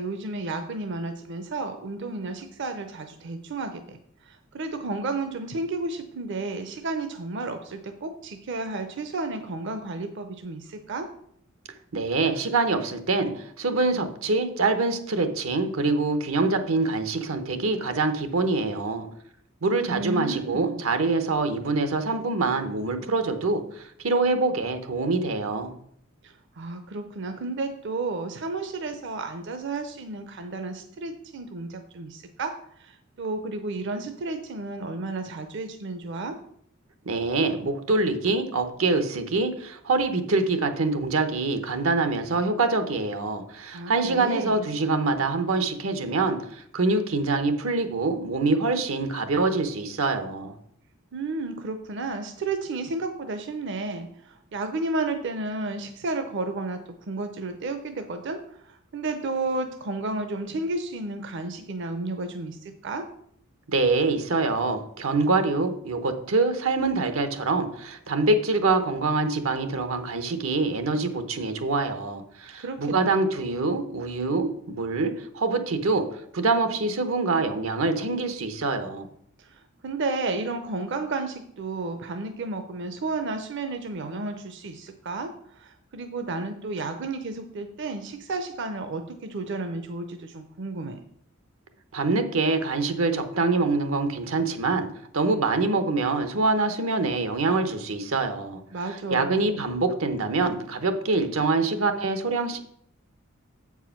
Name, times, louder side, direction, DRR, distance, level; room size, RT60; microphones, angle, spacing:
voice 1, 0.0-4.0 4.2-11.1 19.9-20.8 26.2-32.5 32.8-36.3 43.7-44.6 51.1-63.0 72.6-73.2 79.4-85.3 85.6-91.0 98.7-99.6, right 3 dB, 60° right, 7 dB, 0.6 m, -32 dB
voice 2, 11.9-19.1 19.6-25.7 37.1-50.5 63.7-76.0 76.3-79.1 91.9-94.9 95.1-98.6 99.1-102.6, right 3 dB, 90° right, 8 dB, 0.9 m, -25 dB
7.6 x 4.8 x 5.7 m, 0.70 s
head